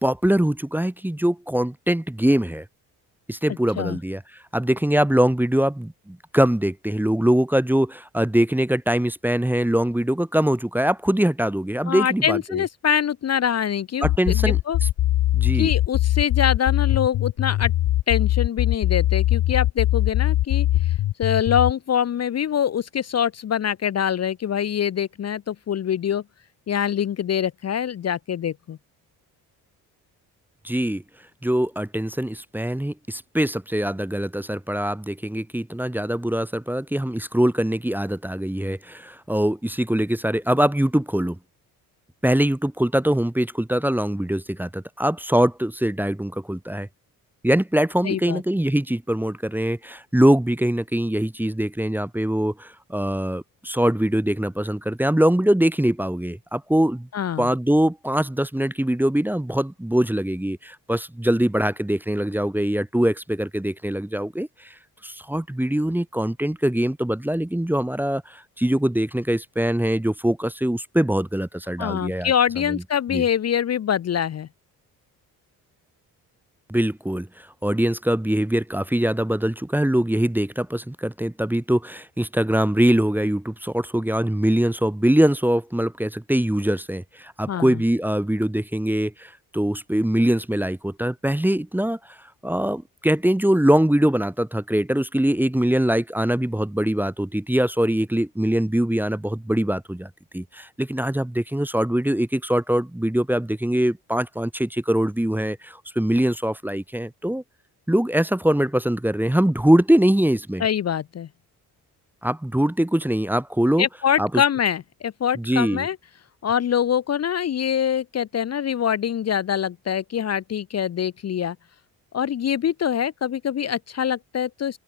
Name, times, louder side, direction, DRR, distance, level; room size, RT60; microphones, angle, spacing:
voice 1, 0.0-2.6 3.3-4.2 4.5-12.6 14.0-14.6 15.3-15.7 30.6-31.0 31.4-41.4 42.2-46.9 47.4-57.1 57.4-64.7 65.0-72.3 72.7-72.8 73.1-73.2 76.7-92.0 92.4-107.4 107.9-110.6 112.2-113.9 114.2-114.3 115.3-115.9, right 1 dB, 5° right, 1.0 m, -23 dB
voice 2, 11.9-14.8 15.5-17.7 18.1-20.9 21.2-26.2 26.7-28.8 48.0-48.4 57.1-57.5 71.8-74.5 87.5-87.8 110.6-111.3 113.8-116.0 116.4-121.6 122.1-124.8, left 9 dB, 40° left, 0.7 m, -24 dB
sound 1, 14.0-21.7, left 14 dB, 65° left, 0.9 m, -21 dB
open air
supercardioid pair, 70°, 38 cm